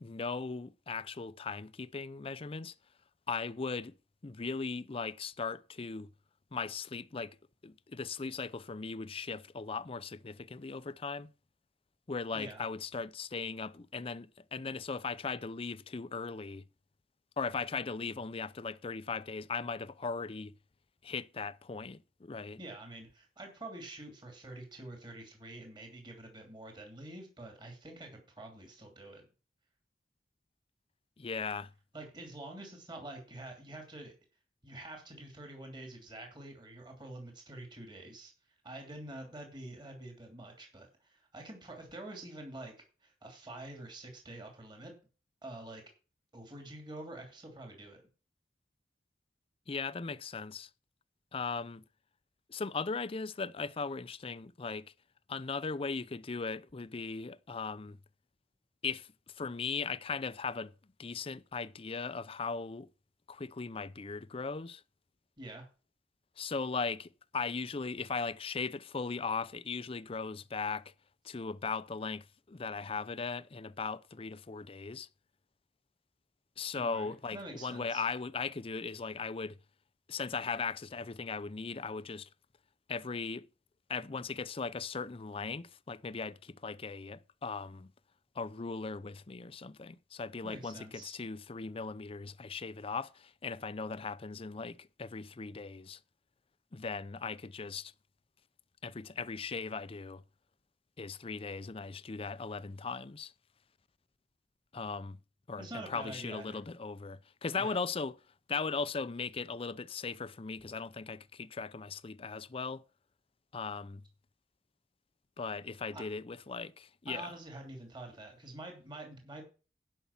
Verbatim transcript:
no actual timekeeping measurements, I would really like start to my sleep, like the sleep cycle for me would shift a lot more significantly over time, where like Yeah. I would start staying up and then and then so if I tried to leave too early or if I tried to leave only after like thirty-five days, I might have already hit that point, right? Yeah, I mean, I'd probably shoot for thirty-two or thirty-three and maybe give it a bit more than leave, but I think I could probably still do it. Yeah. Like as long as it's not like you have you have to you have to do thirty-one days exactly or your upper limit's thirty-two days. I then uh, that'd be that'd be a bit much, but I can pro if there was even like a five or six day upper limit, uh like overage you could go over, I could still probably do it. Yeah, that makes sense. Um, some other ideas that I thought were interesting, like another way you could do it would be um, if for me, I kind of have a decent idea of how quickly my beard grows. Yeah. So like I usually if I like shave it fully off, it usually grows back to about the length that I have it at in about three to four days. All So right. That like makes one way sense. I would I could do it is like I would since I have access to everything I would need, I would just every, ev once it gets to like a certain length, like maybe I'd keep like a um a ruler with me or something. So I'd be like Makes once it gets sense. to three millimeters, I shave it off. And if I know that happens in like every three days, then I could just every t every shave I do is three days, and I just do that eleven times. Um, or That's not and a bad probably shoot idea a little either. bit over because that would Yeah. also that would also make it a little bit safer for me because I don't think I could keep track of my sleep as well. Um, but if I I, did it with like, I yeah, honestly hadn't even thought of that because my my my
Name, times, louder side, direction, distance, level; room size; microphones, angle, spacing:
voice 1, 0.0-2.7 3.3-3.9 4.2-6.1 6.5-7.4 7.6-11.3 12.1-16.6 17.4-20.5 21.0-22.6 31.2-31.7 49.7-50.7 51.3-51.8 52.5-54.9 55.3-58.0 58.8-59.1 59.4-60.7 61.0-62.9 63.3-64.8 66.4-70.9 71.2-75.1 76.6-79.6 80.1-82.3 82.9-83.5 83.9-87.9 88.4-96.0 96.7-97.9 98.8-100.2 101.0-103.3 104.7-105.2 105.5-108.2 108.5-112.8 113.5-114.0 115.4-117.3, left 4 dB, 35° left, 0.5 m, -38 dB
voice 2, 12.3-12.7 22.6-29.3 31.9-34.1 34.6-38.3 38.6-42.7 43.0-44.9 45.4-45.8 46.3-48.0 65.4-65.7 76.7-78.1 90.4-91.2 105.6-106.6 107.5-107.8 115.9-116.0 117.1-119.4, right 2 dB, 25° right, 2.9 m, -47 dB
11.0 x 5.3 x 7.0 m
head